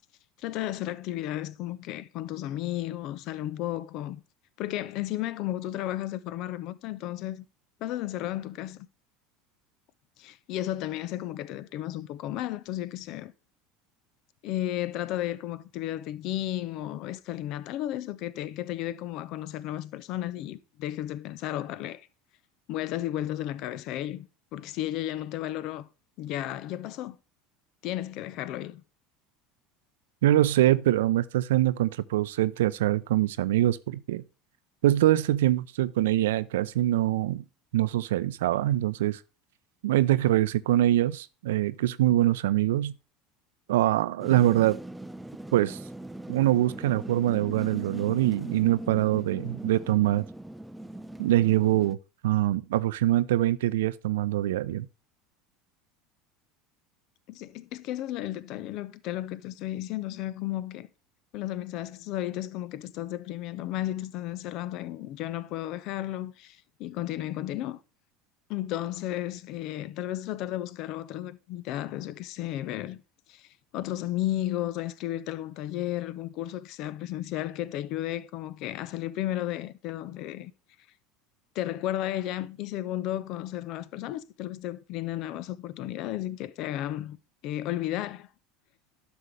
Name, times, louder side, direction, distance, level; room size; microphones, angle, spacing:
voice 1, 0.4-4.2 4.6-7.4 7.8-8.9 10.2-13.3 14.4-22.1 22.7-25.9 26.2-27.2 27.8-28.8 57.3-60.9 61.3-67.8 68.5-73.0 73.3-80.5 81.5-87.2 87.4-88.3, left 13 dB, 60° left, 0.7 m, -33 dB
voice 2, 30.2-34.2 34.8-37.4 37.7-39.2 39.8-42.9 43.7-44.8 45.5-45.8 46.3-50.2 51.2-52.0 52.2-54.9, right 14 dB, 75° right, 0.5 m, -24 dB
Bus starting driving stopping, 44.2-52.0, right 1 dB, 5° right, 0.5 m, -40 dB
11.5 x 6.2 x 3.3 m
hypercardioid pair, 75°, 0 cm